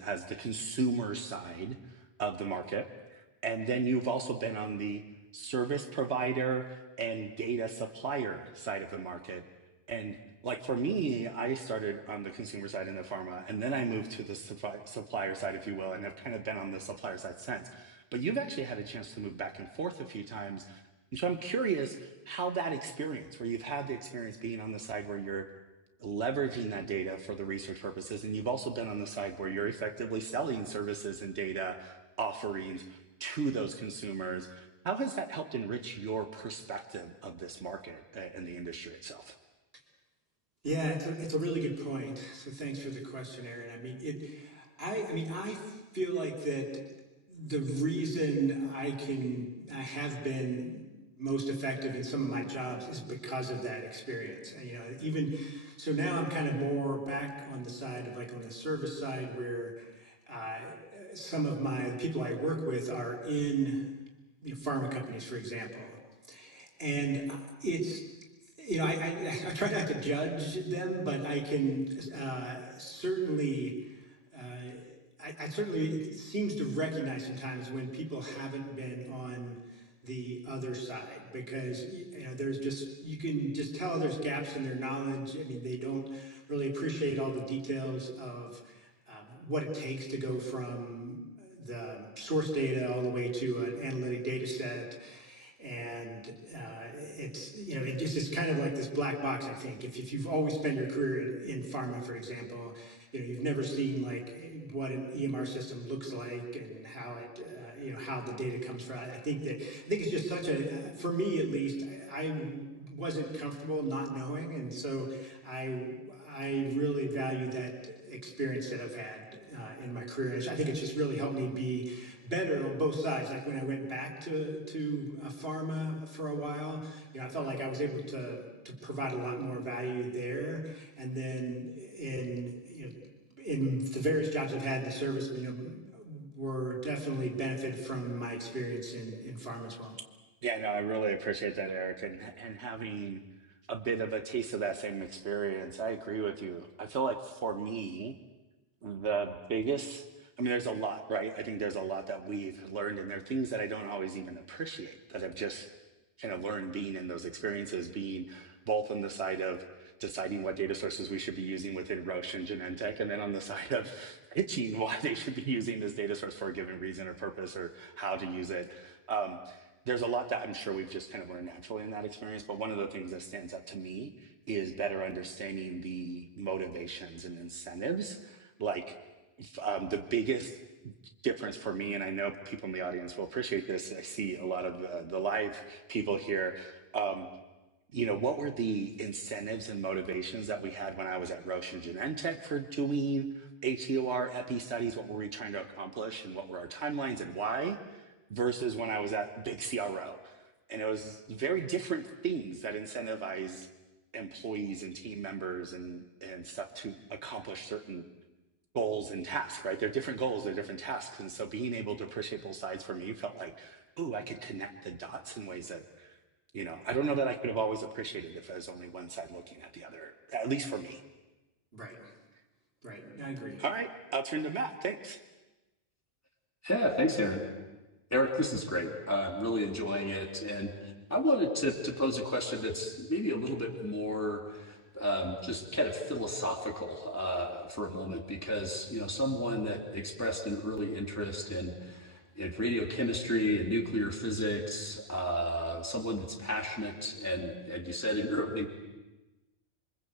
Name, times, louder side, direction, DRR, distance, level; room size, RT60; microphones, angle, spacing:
voice 1, 0.0-5.0 5.3-9.4 9.9-10.2 10.4-20.8 21.1-25.5 26.0-39.3 140.4-143.2 143.7-148.2 148.8-155.7 156.2-178.9 179.4-180.6 180.8-180.9 181.2-187.3 187.9-200.4 200.7-203.7 204.1-208.0 208.7-216.2 216.5-221.0 223.6-225.2, right 5 dB, 80° right, 7 dB, 1.4 m, -35 dB
voice 2, 40.6-46.8 47.3-50.9 51.2-63.9 64.4-66.0 66.3-68.0 68.6-73.9 74.3-132.9 133.4-140.0 221.7-222.1 222.8-223.6, right 2 dB, 65° right, -1 dB, 3.4 m, -35 dB
voice 3, 226.6-227.4 228.1-230.7 231.1-248.7, equal, 15° left, 2 dB, 3.4 m, -32 dB
27.5 x 24.0 x 8.1 m, 1.1 s
omnidirectional pair, 1.1 m